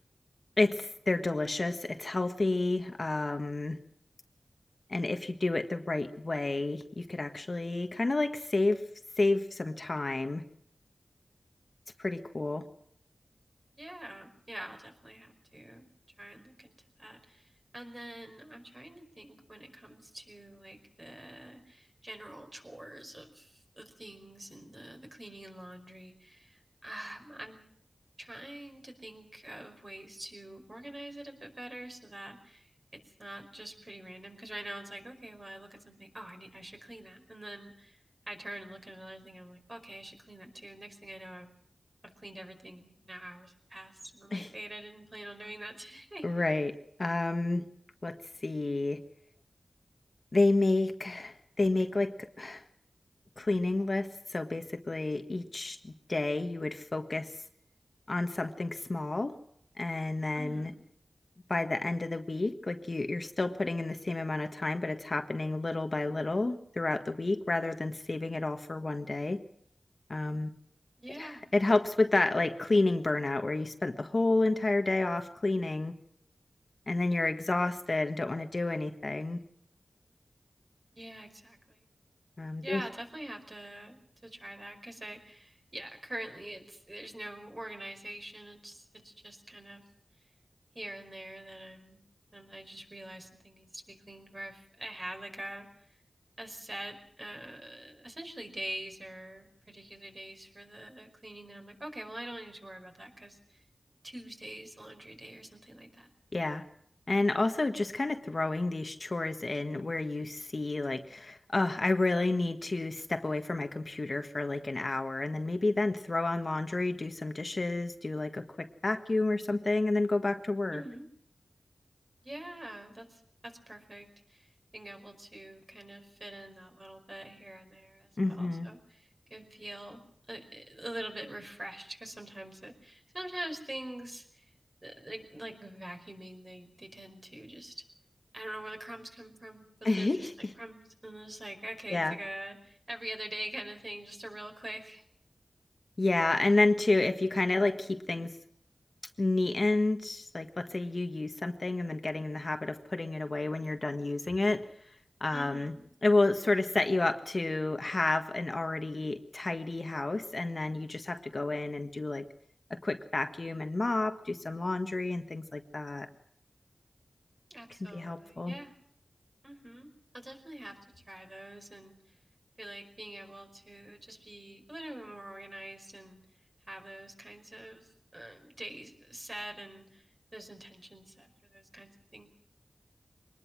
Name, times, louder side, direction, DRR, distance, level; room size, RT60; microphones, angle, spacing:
voice 1, 0.6-3.8 4.9-8.9 9.2-10.4 12.0-12.7 44.3-44.5 46.2-47.6 48.0-49.0 50.3-52.6 53.4-57.4 58.1-59.3 59.8-60.7 61.5-69.4 70.1-70.5 71.1-75.9 76.9-79.4 82.4-82.8 106.3-106.6 107.1-120.8 128.2-128.7 139.8-140.3 141.9-142.1 146.0-148.4 149.2-154.7 155.2-155.7 156.0-162.2 162.7-166.1 167.9-168.5, left 2 dB, 45° left, 6 dB, 1.5 m, -30 dB
voice 2, 13.8-15.9 16.2-27.6 28.2-32.7 33.2-38.0 38.3-41.5 42.2-46.4 60.3-60.8 71.0-71.4 80.9-81.9 82.6-89.9 90.7-92.0 92.3-96.0 96.4-103.6 104.0-106.1 120.7-121.1 122.2-134.5 134.8-137.8 138.3-140.3 140.6-145.0 155.3-155.9 167.5-168.7 169.4-169.9 170.1-170.8 171.0-172.2 172.6-176.2 176.7-182.3, right 1 dB, 30° right, 4 dB, 5.1 m, -45 dB
24.0 x 20.0 x 6.3 m, 0.68 s
wide cardioid pair, 75°, 0 cm